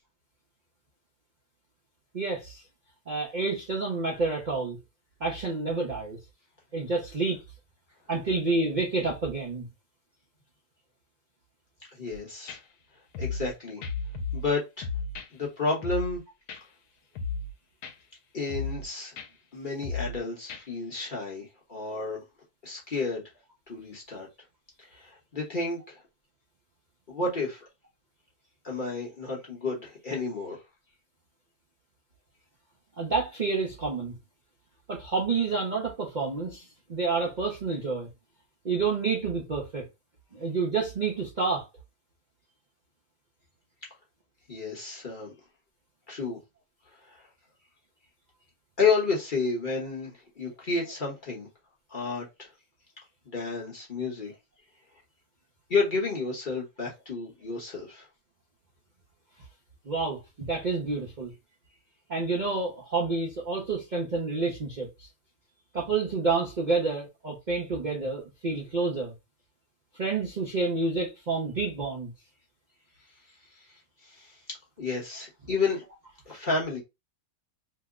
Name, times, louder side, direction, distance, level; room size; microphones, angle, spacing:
voice 1, 2.1-2.6 3.1-4.8 5.2-6.2 6.7-7.4 8.1-9.7 33.0-34.2 34.9-38.1 38.6-39.9 40.3-41.6 59.8-61.3 62.1-65.1 65.7-69.1 70.0-72.1 76.3-76.4, right 4 dB, 45° right, 0.6 m, -29 dB
voice 2, 11.9-12.6 13.2-13.8 14.3-14.9 15.3-16.2 18.3-19.2 19.5-22.2 22.6-23.2 23.7-24.3 24.9-26.0 27.1-27.6 28.6-30.6 44.5-45.3 46.1-46.4 47.1-47.2 48.8-51.5 51.9-52.5 53.3-54.3 55.7-58.1 74.0-74.3 74.8-75.8 76.3-76.8, left 4 dB, 40° left, 1.0 m, -31 dB
Hip-hop sex drum, 12.1-12.2 12.5-12.6 13.1-13.5 13.8-14.5 14.8-15.3 15.8-16.2 16.5-16.6 17.2-17.5 17.8-17.9 18.5-18.9 19.2-19.3 19.8-20.2 20.5-20.6, left 4 dB, 85° left, 1.2 m, -33 dB
2.9 x 2.1 x 3.5 m
omnidirectional pair, 1.7 m